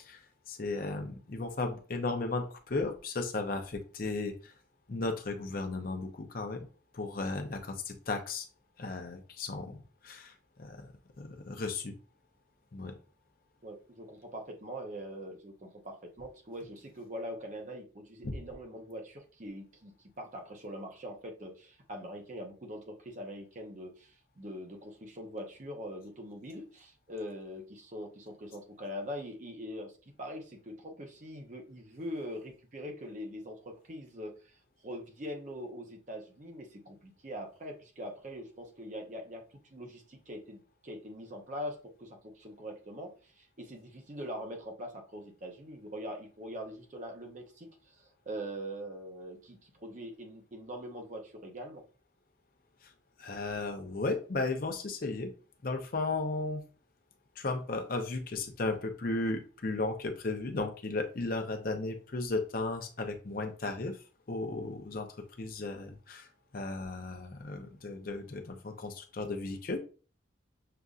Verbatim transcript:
C'est, euh, ils vont faire énormément de coupures, puis ça, ça va affecter notre gouvernement beaucoup quand même, pour euh, la quantité de taxes euh, qui sont euh, euh, reçues. Ouais. Ouais, je comprends parfaitement, et, euh, je comprends parfaitement, parce que ouais, je sais que voilà, au Canada, ils produisent énormément de voitures qui, qui, qui partent après sur le marché en fait euh, américain. Il y a beaucoup d'entreprises américaines de, de, de construction de voitures, euh, d'automobiles, euh, qui sont, qui sont présentes au Canada. Et, et, et ce qui paraît, c'est que Trump aussi, il veut, il veut récupérer que les, les entreprises reviennent aux, aux États-Unis, mais c'est compliqué après, puisque après, je pense qu'il y a, il y a, il y a toute une logistique qui a été, qui a été mise en place pour que ça fonctionne correctement. Et c'est difficile de la remettre en place après aux États-Unis. Il faut regarder, il faut regarder juste là, le Mexique, euh, qui, qui produit é- énormément de voitures également. Euh, ouais, ben ils vont s'essayer. Dans le fond, Trump a, a vu que c'était un peu plus, plus long que prévu, donc il, a- il leur a donné plus de temps avec moins de tarifs aux, aux entreprises euh, euh, de, de, de- dans le fond, constructeurs de véhicules.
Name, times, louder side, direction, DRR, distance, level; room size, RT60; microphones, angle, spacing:
voice 1, 0.0-4.5 4.9-6.7 6.9-8.5 8.8-10.9 11.2-11.9 12.7-12.9 18.2-18.3 53.2-55.3 55.6-56.6 57.4-64.0 64.3-65.1 65.4-66.3 66.5-69.8, left 3 dB, 50° left, 5 dB, 0.6 m, -35 dB
voice 2, 13.6-29.9 30.2-34.6 34.8-39.4 39.7-51.8, equal, 40° right, 2 dB, 0.7 m, -43 dB
6.7 x 2.5 x 2.4 m, 0.37 s
head